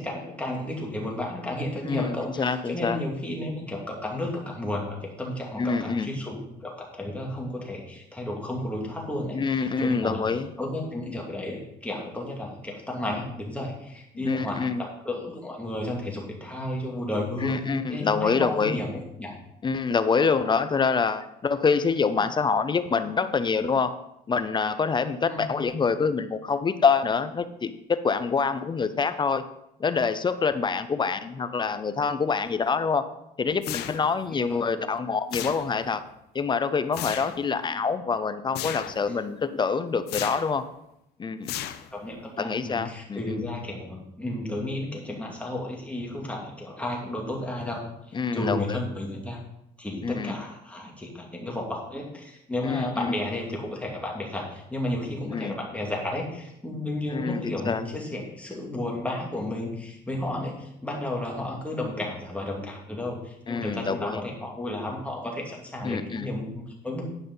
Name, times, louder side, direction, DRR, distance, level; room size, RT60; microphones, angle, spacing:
voice 1, 0.0-19.4 25.3-25.5 34.5-34.9 41.9-49.4 49.8-67.0, left 1 dB, 10° left, -2 dB, 2.5 m, -33 dB
voice 2, 1.9-3.0 5.6-6.1 9.3-10.5 14.2-14.8 17.4-18.8 19.6-24.0 24.3-29.4 29.8-33.0 33.4-36.0 36.3-40.6 41.2-41.5 42.4-43.4 48.1-48.8 50.0-50.3 52.6-53.2 55.3-55.6 57.1-57.8 63.5-64.2 65.8-66.3, left 5 dB, 25° left, 12 dB, 0.6 m, -26 dB
sound 1, 33.6-34.3 35.3-36.0 36.9-37.4 38.6-39.1 40.1-40.6 41.5-42.1, left 12 dB, 75° left, 0.6 m, -35 dB
10.5 x 5.4 x 5.4 m, 0.82 s
cardioid pair, 110°, 17 cm